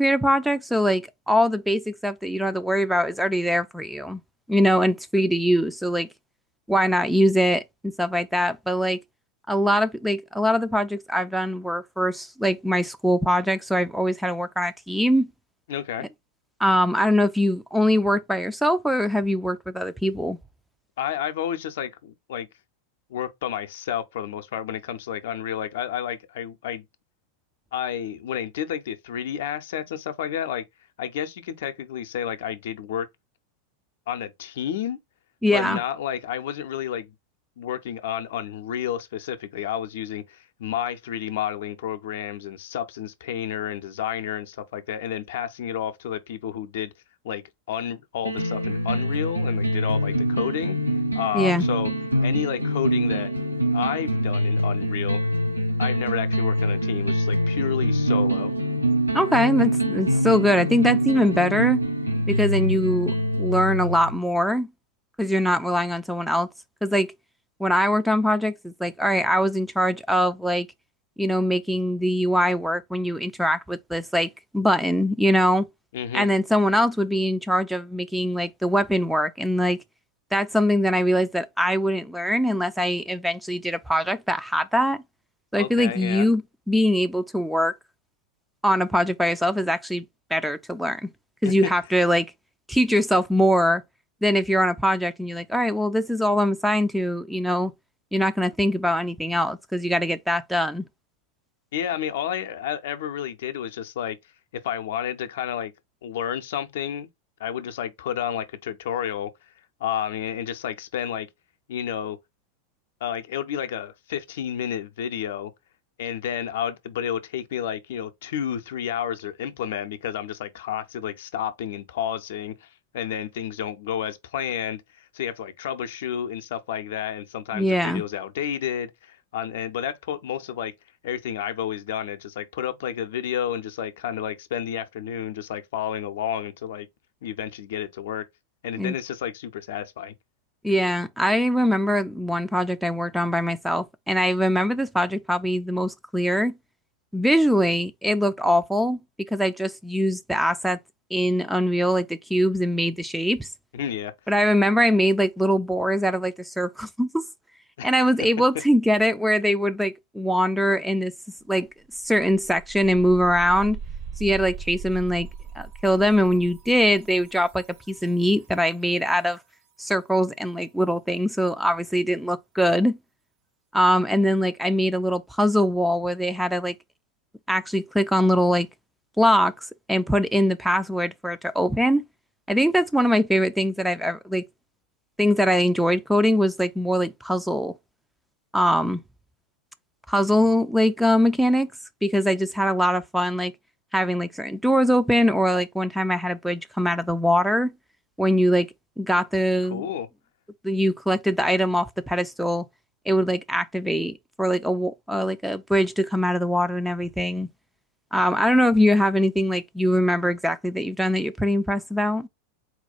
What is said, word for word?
create a project. So like all the basic stuff that you don't have to worry about is already there for you, you know, and it's free to use. So like, why not use it and stuff like that? But like a lot of like a lot of the projects I've done were first like my school projects. So I've always had to work on a team. Okay. Um, I don't know if you've only worked by yourself or have you worked with other people? I, I've always just like like worked by myself for the most part when it comes to like Unreal. Like I, I like I I I when I did like the three D assets and stuff like that, like I guess you can technically say like I did work on a team. Yeah. But not like I wasn't really like working on Unreal specifically. I was using my three D modeling programs and Substance Painter and Designer and stuff like that, and then passing it off to like people who did like un all the stuff in Unreal and like did all like the coding. Um, yeah. So any like coding that I've done in Unreal, I've never actually worked on a team. It was just like purely solo. Okay, that's, that's so good. I think that's even better because then you learn a lot more because you're not relying on someone else. Because like when I worked on projects, it's like, all right, I was in charge of like, you know, making the U I work when you interact with this like button, you know, mm-hmm. and then someone else would be in charge of making like the weapon work. And like, that's something that I realized that I wouldn't learn unless I eventually did a project that had that. So I okay, feel like yeah. you being able to work on a project by yourself is actually better to learn because you have to like teach yourself more than if you're on a project and you're like, all right, well, this is all I'm assigned to, you know, you're not going to think about anything else because you got to get that done. Yeah, I mean, all I, I ever really did was just like, if I wanted to kind of like learn something, I would just like put on like a tutorial um, and, and just like spend like, you know, uh, like it would be like a fifteen minute video. And then I would, but it would take me like, you know, two, three hours to implement because I'm just like constantly like stopping and pausing. And then things don't go as planned, so you have to like troubleshoot and stuff like that. And sometimes yeah. the video's outdated. Um, and but that's put most of like everything I've always done. It's just like put up like a video and just like kind of like spend the afternoon just like following along until like you eventually get it to work. And mm. then it's just like super satisfying. Yeah, I remember one project I worked on by myself, and I remember this project probably the most clear. Visually, it looked awful because I just used the assets in Unreal, like the cubes, and made the shapes. Yeah. But I remember I made like little boars out of like the circles and I was able to get it where they would like wander in this like certain section and move around. So you had to like chase them and like uh, kill them. And when you did, they would drop like a piece of meat that I made out of circles and like little things. So obviously it didn't look good. Um, and then like I made a little puzzle wall where they had to like actually click on little like blocks and put in the password for it to open. I think that's one of my favorite things that I've ever like things that I enjoyed coding was like more like puzzle um puzzle like uh, mechanics because I just had a lot of fun like having like certain doors open or like one time I had a bridge come out of the water when you like got the cool. you collected the item off the pedestal, it would like activate for like a uh, like a bridge to come out of the water and everything. Um, I don't know if you have anything like you remember exactly that you've done that you're pretty impressed about.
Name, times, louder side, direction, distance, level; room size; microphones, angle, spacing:
voice 1, 0.0-4.2 4.5-6.1 6.7-9.0 9.5-15.3 16.6-20.4 35.4-35.8 51.3-51.6 59.1-61.8 62.3-64.7 65.2-66.5 66.8-67.1 67.6-70.7 71.2-75.7 76.1-79.8 80.3-85.0 85.5-86.4 86.7-87.7 88.6-90.0 90.3-91.1 91.4-92.3 92.7-93.8 94.2-97.7 98.1-100.8 127.5-128.0 138.8-138.9 140.6-146.6 147.1-150.8 151.1-153.5 154.3-157.3 157.8-161.1 161.5-161.7 162.0-163.8 164.2-165.3 165.6-169.4 169.8-173.0 173.7-176.7 177.5-178.7 179.2-179.5 179.9-182.0 182.5-184.5 185.2-187.7 188.5-189.0 190.1-191.7 192.0-193.5 193.9-197.7 198.2-198.7 199.0-199.8 200.6-202.6 203.1-207.5 208.1-212.3, equal, ahead, 0.3 m, -22 dB
voice 2, 15.7-16.1 21.0-22.5 23.1-26.8 27.7-30.6 31.0-33.1 34.1-35.0 35.5-37.1 37.6-46.9 47.2-50.8 51.1-51.9 52.2-53.3 53.7-55.2 55.6-58.5 75.9-76.3 85.6-86.3 91.4-91.5 101.7-104.2 104.6-105.7 106.0-107.1 107.4-109.3 109.8-111.3 111.7-112.2 113.0-115.5 116.0-122.7 122.9-130.7 131.0-136.9 137.2-138.2 138.6-140.1 153.7-154.1 157.8-157.9 199.7-200.1, left 10 dB, 55° left, 0.5 m, -30 dB
sound 1, 48.2-64.2, equal, 85° right, 0.6 m, -24 dB
sound 2, 161.4-161.5 161.8-168.6, right 6 dB, 50° right, 0.8 m, -40 dB
4.2 x 2.3 x 3.9 m
figure-of-eight pair, 90°, 0 cm